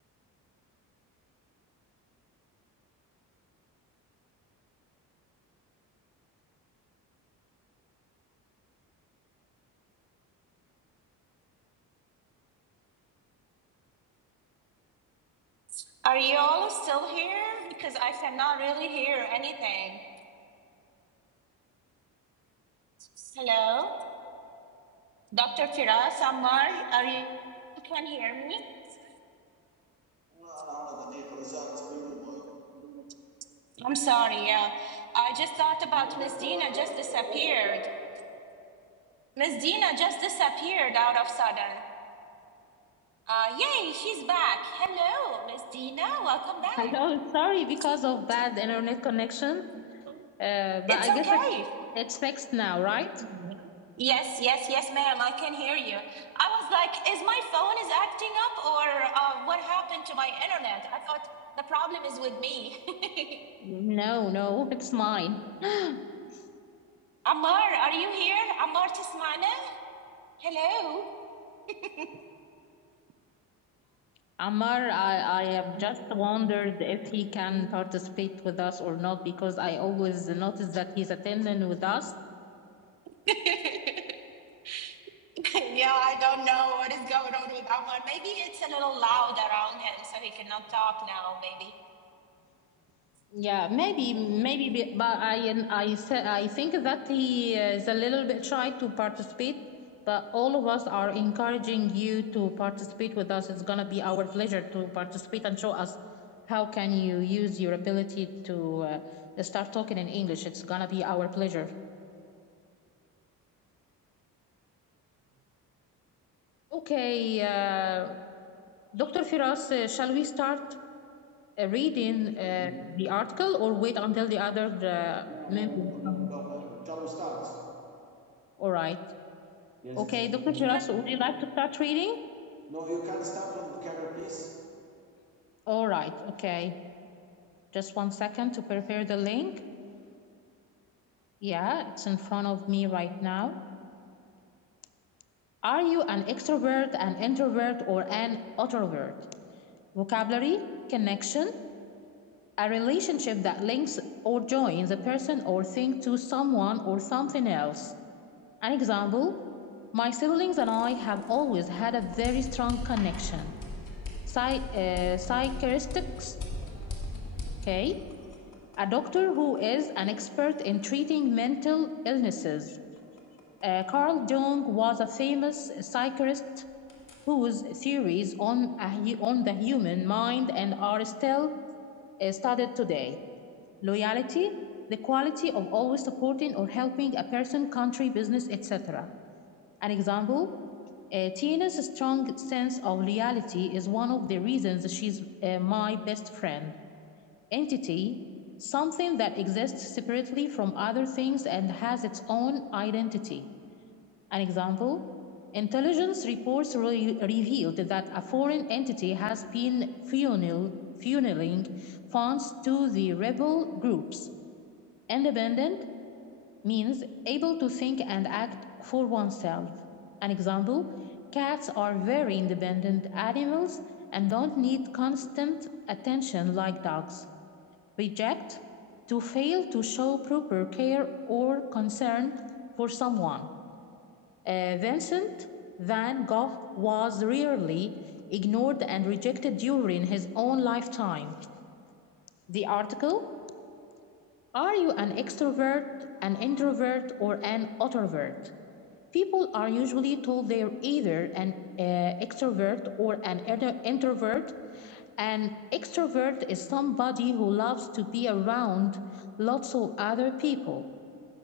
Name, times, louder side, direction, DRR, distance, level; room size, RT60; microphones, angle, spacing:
voice 1, 16.0-20.0 23.4-23.9 25.3-27.2 27.8-28.7 32.3-32.4 32.8-33.0 33.8-37.8 39.4-41.8 43.3-46.9 48.7-48.8 50.1-50.2 50.9-51.6 53.2-53.7 54.0-61.2 61.7-62.8 63.2-63.3 64.1-64.8 65.6-65.7 66.0-66.3 67.2-69.7 70.4-71.0 72.0-72.1 75.7-76.8 77.5-77.8 83.3-83.8 84.6-85.0 85.4-91.7 94.0-94.2 94.6-94.7 95.1-95.2 95.4-95.5 130.7-130.8, right 9 dB, 35° right, 10 dB, 0.6 m, -28 dB
voice 2, 30.3-32.4 35.9-37.8 122.6-122.8 125.3-127.6 129.8-130.0 130.4-131.0 132.7-134.5, right 1 dB, 15° right, -2 dB, 2.2 m, -38 dB
voice 3, 46.8-49.6 50.4-51.4 51.9-53.1 63.6-66.0 74.4-82.1 93.3-99.5 100.1-105.9 106.5-109.0 109.4-111.7 116.7-118.2 118.9-120.6 121.6-126.3 128.6-129.0 130.0-132.2 135.7-136.7 137.7-139.5 141.4-143.6 145.6-149.1 149.9-150.6 150.9-151.5 152.6-157.9 158.6-159.3 159.9-163.5 164.3-166.3 167.7-168.0 168.8-172.7 173.6-176.4 177.3-181.5 182.2-183.2 183.8-184.5 184.9-189.1 189.8-190.5 191.1-196.7 197.5-198.2 198.6-203.5 204.3-205.0 205.5-210.7 211.0-214.3 215.1-215.8 216.6-217.0 217.3-218.5 218.8-219.7 220.2-220.8 221.3-223.8 224.1-225.6 225.9-227.2 228.0-228.6 229.1-232.3 232.8-233.5 234.5-235.3 235.8-237.9 238.3-241.3 242.5-243.2 244.5-245.8 246.2-248.3 249.1-254.4 254.7-259.0 259.4-260.8, left 12 dB, 65° left, 14 dB, 0.6 m, -29 dB
sound 1, 160.5-176.3 176.6-177.3, left 1 dB, 40° left, 1.9 m, -39 dB
15.5 x 6.7 x 4.6 m, 2.6 s
figure-of-eight pair, 50°, 49 cm